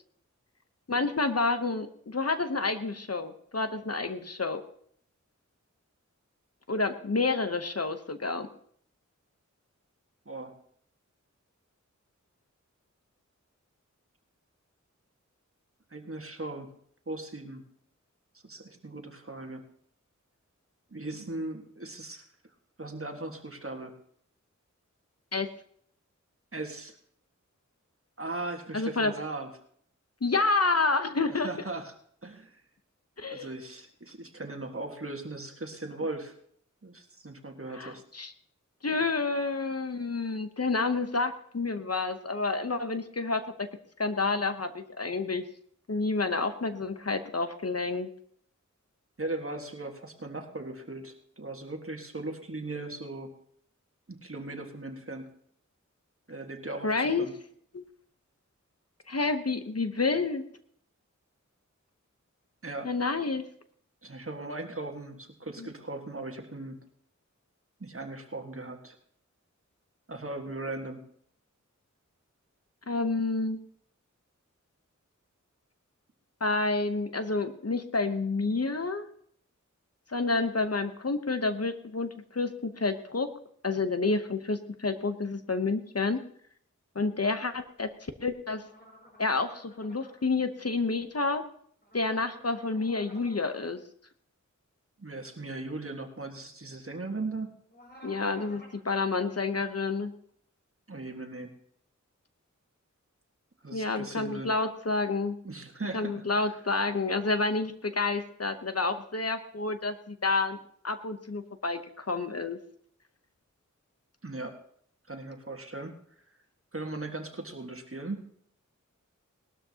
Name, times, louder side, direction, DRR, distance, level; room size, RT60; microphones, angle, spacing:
voice 1, 0.9-4.6 6.7-8.5 25.3-25.5 28.7-29.1 30.2-31.5 33.2-33.5 37.7-38.3 38.8-43.7 44.0-45.4 45.9-48.1 56.8-57.3 57.7-57.8 59.1-60.4 62.8-63.5 65.6-65.7 72.9-73.6 76.4-79.1 80.1-83.3 83.6-86.2 86.9-87.9 88.2-88.6 89.2-91.5 91.9-93.8 98.0-100.1 103.7-105.4 105.9-110.6 110.8-112.6, left 3 dB, 55° left, 9 dB, 0.9 m, -29 dB
voice 2, 15.9-16.7 17.1-17.6 18.4-19.6 20.9-22.2 22.8-23.9 26.5-27.0 28.2-29.5 31.3-31.9 32.2-32.5 33.3-36.3 36.8-38.0 49.2-53.3 54.1-55.3 56.3-57.3 62.6-62.9 64.0-66.8 67.8-69.0 70.1-71.0 95.0-97.5 100.9-101.5 103.6-104.5 105.4-106.5 114.2-114.5 115.1-116.0 116.7-118.3, right 2 dB, 45° right, 4 dB, 1.6 m, -38 dB
sound 1, 88.6-90.1 91.8-93.6 97.7-98.8, equal, 35° left, 6.1 m, -53 dB
19.0 x 12.5 x 2.9 m, 0.64 s
wide cardioid pair, 50°, 30 cm